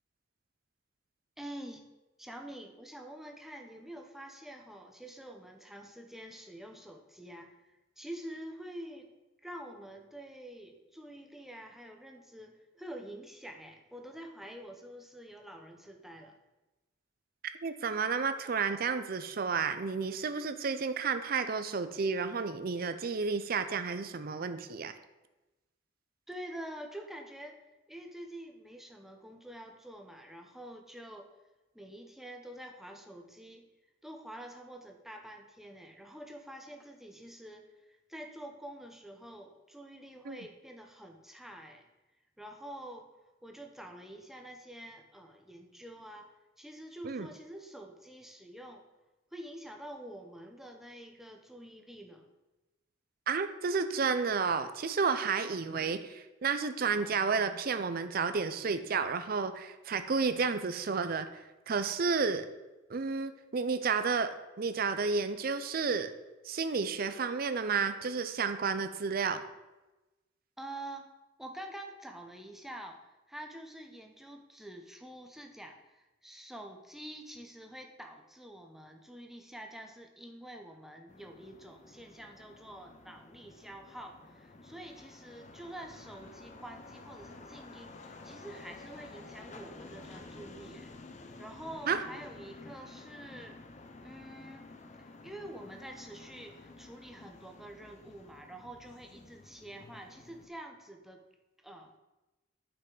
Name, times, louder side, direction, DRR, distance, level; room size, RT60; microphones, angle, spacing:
voice 1, 1.4-1.9 2.2-9.1 9.4-16.4 26.3-31.3 31.7-33.7 34.0-41.9 42.4-43.1 43.4-46.3 46.6-48.8 49.3-52.3 70.6-71.1 71.4-90.9 91.2-93.6 94.0-94.7 95.0-101.2 101.6-102.0, right 1 dB, ahead, 3 dB, 0.7 m, -47 dB
voice 2, 17.6-24.9 40.2-40.4 47.0-47.3 53.3-62.5 62.9-66.1 66.4-69.4 91.9-92.0, right 5 dB, 50° right, 10 dB, 0.5 m, -31 dB
sound 1, 81.1-100.5, left 3 dB, 40° left, 0.6 m, -51 dB
8.4 x 5.8 x 3.9 m, 1.1 s
head